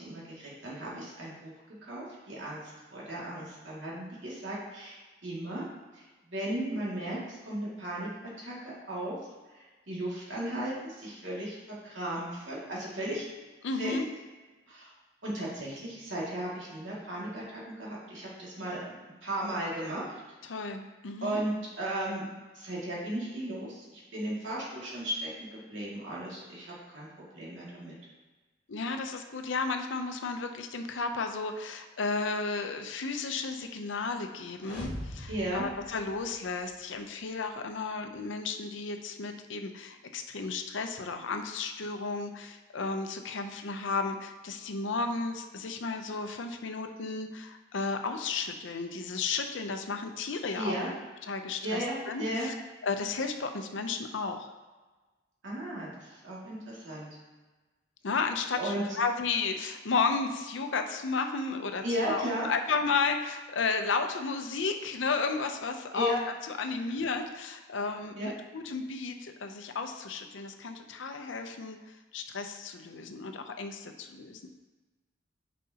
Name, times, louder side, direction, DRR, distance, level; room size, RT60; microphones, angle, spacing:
voice 1, 0.0-1.5 1.8-5.7 5.9-8.1 8.4-9.1 9.5-13.2 13.8-13.9 14.7-14.9 15.2-19.0 19.2-20.1 21.2-22.2 22.5-27.1 27.3-27.9 35.3-35.7 50.6-50.9 51.6-52.5 55.4-57.1 58.6-58.8 61.8-62.5 65.9-66.2 68.2-68.3, right 1 dB, 75° right, -6 dB, 2.2 m, -35 dB
voice 2, 13.6-14.0 20.4-21.4 28.7-51.0 51.3-52.5 52.8-54.5 58.0-74.5, left 4 dB, 80° left, 6 dB, 0.6 m, -33 dB
sound 1, 34.6-36.7, equal, 10° right, 2.3 m, -42 dB
9.2 x 5.2 x 2.9 m, 1.2 s
head